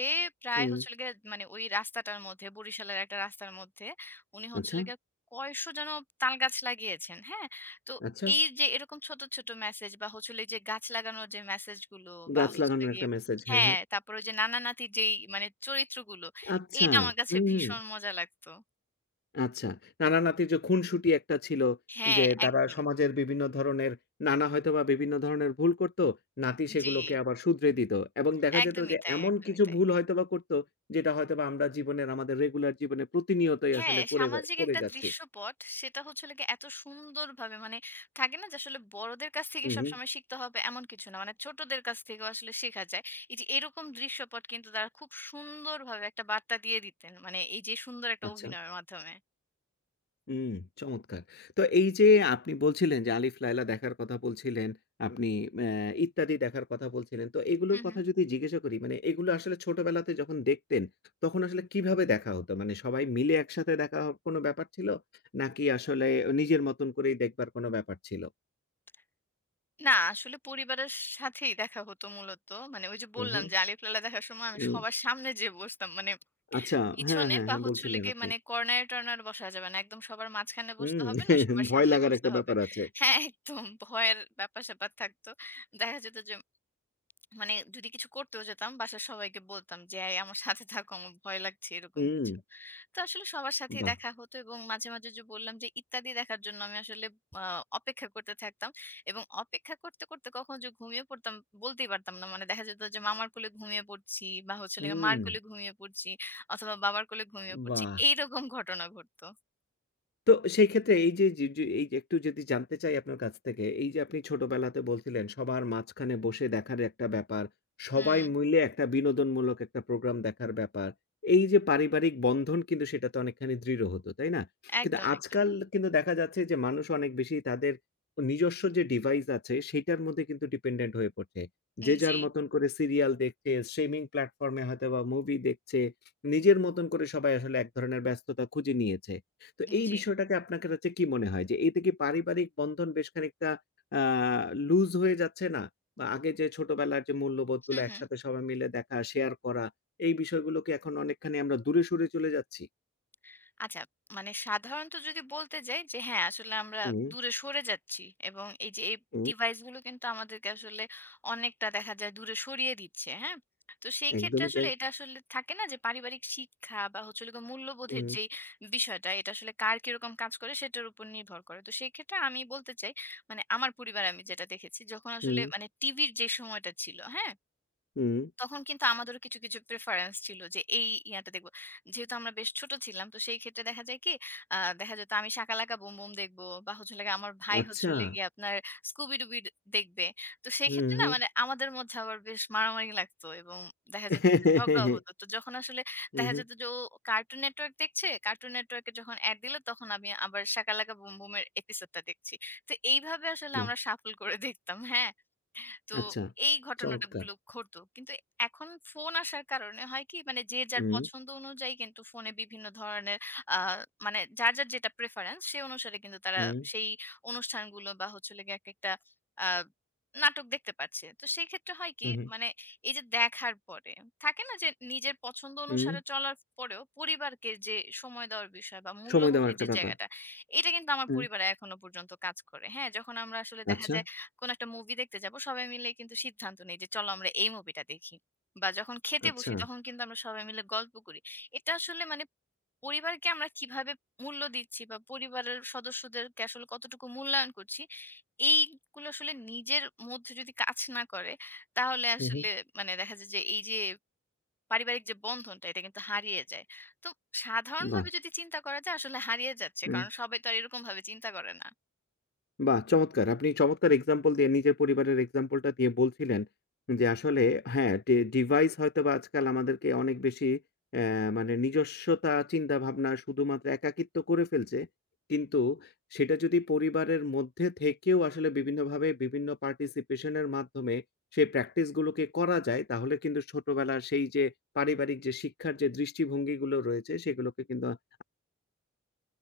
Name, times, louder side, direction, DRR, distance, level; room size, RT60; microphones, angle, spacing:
voice 1, 0.0-5.0 5.3-8.0 8.3-12.5 12.9-13.1 13.5-18.6 21.9-22.5 26.7-27.1 28.5-29.3 33.7-49.2 57.7-58.0 69.8-76.2 76.5-76.8 77.1-86.4 87.3-92.1 92.5-99.8 100.1-109.3 118.0-118.3 124.7-125.2 131.8-132.3 139.7-140.0 147.7-148.0 153.2-159.0 159.2-163.4 163.8-177.4 178.4-194.2 194.6-195.0 195.3-205.1 205.5-219.0 219.4-219.7 220.1-229.3 229.6-238.2 238.6-242.3 242.8-254.0 254.7-261.6, left 2 dB, 10° left, 1.4 m, -35 dB
voice 2, 4.5-4.9 8.0-8.3 12.3-13.7 16.4-17.7 19.3-21.8 22.1-30.6 30.9-34.9 39.6-39.9 48.4-48.5 50.3-60.9 61.2-65.0 65.3-68.3 73.2-73.5 74.6-74.8 76.5-78.3 80.8-82.9 92.0-92.4 93.7-93.9 104.8-105.3 107.5-108.0 110.3-117.5 117.8-120.9 121.2-127.8 128.2-131.5 131.8-135.9 136.2-143.6 143.9-145.7 146.0-149.7 150.0-152.7 156.8-157.1 159.1-159.3 164.1-164.7 167.9-168.2 175.2-175.5 178.0-178.3 187.5-188.1 190.7-191.1 194.1-195.0 196.1-196.4 203.5-203.7 205.9-206.3 206.8-207.2 210.8-211.1 216.4-216.6 222.0-222.3 225.7-226.0 229.1-229.9 231.1-231.2 233.7-234.0 239.5-239.6 252.2-252.4 257.8-258.0 259.9-260.0 262.6-266.5 266.9-270.6 270.9-274.9 275.3-281.0 281.3-288.2, left 4 dB, 50° left, 0.7 m, -29 dB
open air
head